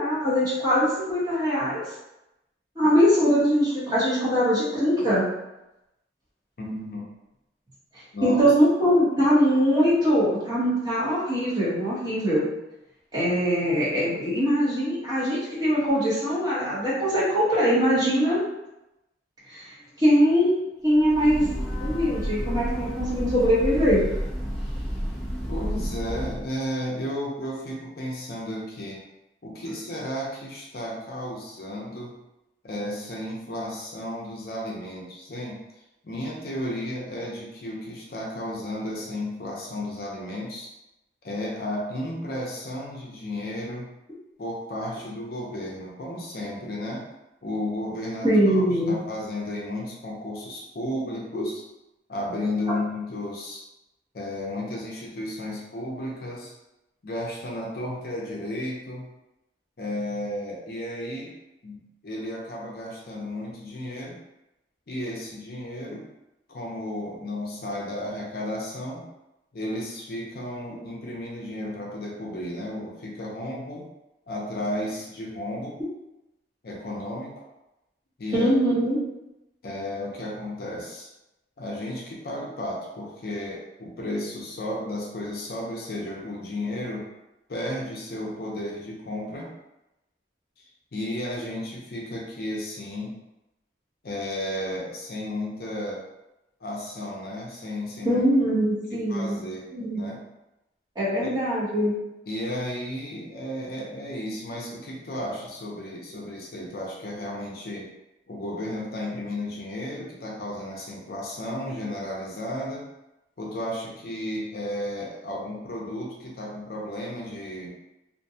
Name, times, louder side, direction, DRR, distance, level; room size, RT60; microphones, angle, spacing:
voice 1, 0.0-1.8 2.7-5.2 7.9-12.4 13.1-18.4 19.5-21.4 21.8-24.0 48.2-48.9 78.3-79.0 98.0-99.4 99.7-100.1 101.0-101.9, equal, 20° right, -10 dB, 1.0 m, -22 dB
voice 2, 6.6-7.0 8.1-8.5 25.5-29.0 29.4-32.1 32.6-35.6 36.0-40.7 41.2-43.9 44.4-47.1 47.4-48.6 48.9-51.6 52.1-53.6 54.1-56.5 57.0-59.1 59.8-61.3 61.6-64.2 64.9-66.0 66.5-69.1 69.5-73.9 74.3-75.8 76.6-77.4 78.2-78.5 79.6-81.1 81.6-87.1 87.5-89.5 90.6-90.7 90.9-93.2 94.0-96.0 96.6-98.2 98.9-99.7 99.9-100.2 101.2-101.3 102.3-107.9 108.3-112.9 113.4-117.7, left 1 dB, 55° left, -3 dB, 0.5 m, -33 dB
Breathing / Train, 20.9-26.5, equal, 5° left, 0.5 m, -30 dB
2.5 x 2.2 x 2.6 m, 0.93 s
head